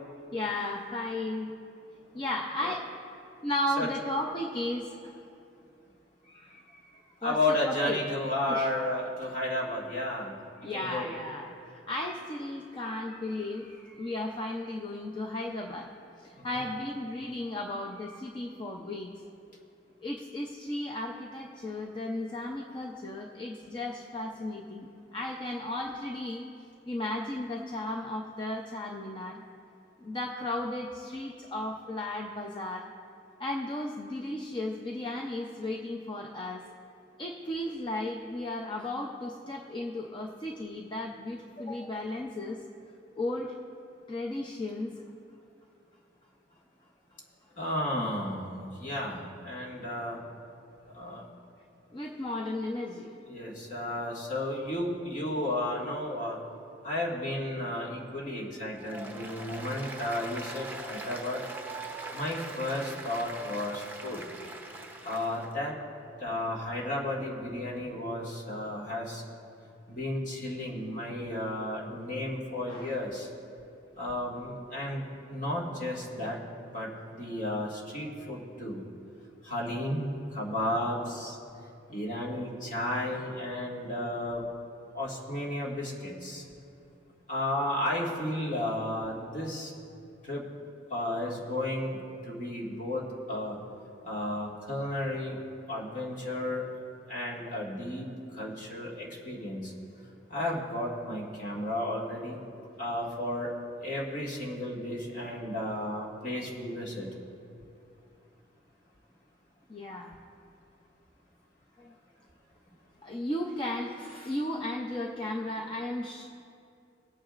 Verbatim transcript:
Yeah, fine. Yeah, I now the So topic is what's the about a journey topic? to our to Hyderabad. Yeah, you can Yeah, go. yeah. I still can't believe we are finally going to Hyderabad. I have been reading about the city for weeks. Its history, architecture, the Nizami culture, it's just fascinating. I can already imagine the charm of the Charminar, the crowded streets of Lad Bazaar, and those delicious biryanis waiting for us. It feels like we are about to step into a city that beautifully balances old traditions. Um, yeah, and uh, uh, With modern energy. yes. Uh, so you you uh, know uh, I have been uh, equally excited. The moment uh, you said Hyderabad, my first thought was food. Uh, that uh, Hyderabadi biryani was uh, has been chilling my uh, name for years. Um, and not just that, but the uh, street food too. Halim, kebabs, Irani chai, and uh, Osmania biscuits. Uh, I feel uh, this trip uh, is going to be both a, a culinary adventure and a deep cultural experience. I have got my camera already uh, for every single dish and uh, place we visit. Yeah. You can, you and your camera, I am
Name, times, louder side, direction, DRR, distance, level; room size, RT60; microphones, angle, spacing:
voice 1, 0.3-1.5 2.1-2.9 3.4-5.3 6.3-6.8 7.2-8.0 8.5-8.7 10.6-15.9 16.2-19.1 20.0-26.4 26.9-29.4 30.0-32.9 33.4-36.7 37.2-42.6 43.2-43.5 44.1-44.9 47.9-48.1 51.9-53.1 72.7-73.0 109.7-110.2 111.8-111.9 113.0-116.2, left 1 dB, 25° left, 0 dB, 0.6 m, -35 dB
voice 2, 7.2-10.3 10.7-11.1 16.3-16.5 47.6-50.2 50.9-51.3 53.3-56.4 56.8-61.4 62.1-64.2 65.0-65.8 66.2-69.2 69.9-73.3 74.0-75.0 75.3-76.4 76.7-78.8 79.4-81.4 81.9-84.4 84.9-86.4 87.3-89.7 90.2-90.4 90.9-92.0 92.2-93.6 94.0-95.4 95.7-96.7 97.1-98.1 98.3-99.7 100.3-102.4 102.8-103.5 103.8-107.1, left 1 dB, 45° left, -4 dB, 2.0 m, -33 dB
Applause, 58.7-65.5, right 2 dB, 10° right, 0.8 m, -42 dB
20.0 x 9.1 x 2.5 m, 2.6 s
head